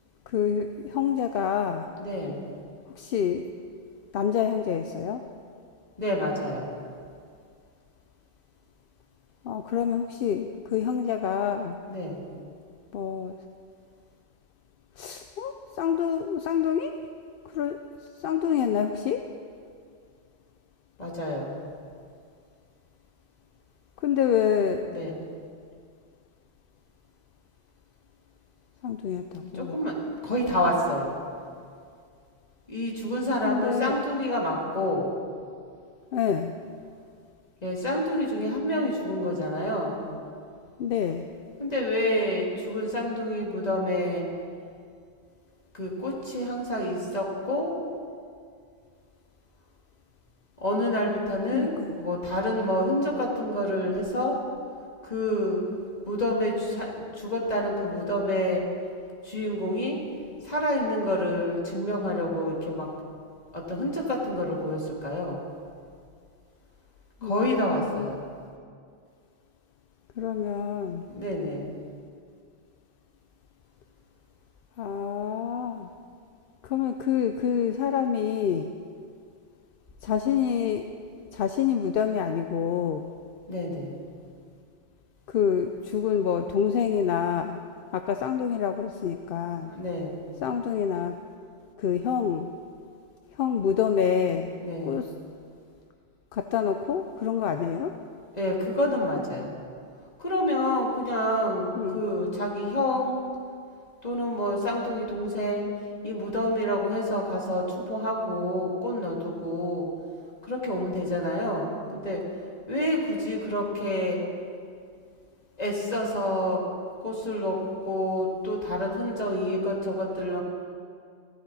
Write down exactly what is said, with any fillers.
그 형제가 네. 혹시 남자 형제였어요? 네, 맞아요. 어, 그러면 혹시 그 형제가 네. 뭐 어? 쌍둥, 쌍둥이? 그럴, 쌍둥이였나요 혹시? 맞아요. 근데 왜 네. 쌍둥이였다고? 조금만, 거의 다 왔어요. 이 죽은 사람은 네. 쌍둥이가 맞고 네. 예, 쌍둥이 중에 한 명이 죽은 거잖아요. 네. 근데 왜 죽은 쌍둥이 무덤에 그 꽃이 항상 있었고 어느 날부터는 뭐 다른 뭐 흔적 같은 거를 해서 그 무덤에 주, 죽었다는 그 무덤의 주인공이 살아있는 거를 증명하려고 이렇게 막 어떤 흔적 같은 거를 보였을까요? 거의 다 왔어요. 그러면 네네. 아 그러면 그, 그 사람이 자신이 자신이 무덤이 아니고 네네. 그 죽은 뭐 동생이나 아까 쌍둥이라고 했으니까 네. 쌍둥이나 그 형 형 무덤에 네. 꽃 갖다 놓고 그런 거 아니에요? 네, 그거는 맞아요. 그러면 그냥 음. 그 자기 형 또는 뭐 쌍둥이 동생 이 무덤이라고 해서 가서 추모하고 꽃 넣어두고 그렇게 오면 되잖아요. 근데 왜 굳이 그렇게 애써서 꽃을 넣고 또 다른 흔적 이것저것들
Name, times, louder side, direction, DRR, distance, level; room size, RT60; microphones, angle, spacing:
voice 1, 0.3-1.9 3.0-3.4 4.1-5.2 9.4-11.8 12.9-13.4 15.0-16.9 17.4-17.8 18.2-19.3 24.0-24.8 28.8-29.8 33.4-34.0 36.1-36.5 40.8-41.3 51.5-51.9 67.2-68.1 70.2-71.1 74.8-75.9 76.6-78.7 80.0-80.9 81.3-83.1 85.3-87.6 87.9-89.7 90.4-91.2 91.8-92.5 93.3-94.5 94.8-95.1 96.3-97.9 101.8-102.0, left 8 dB, 60° left, 7 dB, 0.7 m, -27 dB
voice 2, 2.0-2.4 6.0-6.7 11.9-12.2 21.0-21.5 24.9-25.2 29.4-30.0 30.2-31.1 32.7-35.2 37.6-40.0 41.6-44.3 45.7-47.7 50.6-54.4 55.0-55.6 56.1-58.6 59.2-60.0 60.4-62.9 63.5-65.4 67.2-68.2 71.1-71.8 83.5-83.9 89.6-90.2 94.6-95.0 98.3-99.6 100.2-103.2 104.0-105.6 106.0-109.9 110.5-112.2 112.7-114.2 115.6-116.6 117.0-117.6 117.9-120.4, left 1 dB, 35° left, -2 dB, 2.3 m, -28 dB
16.0 x 14.5 x 4.0 m, 2.3 s
omnidirectional pair, 1.2 m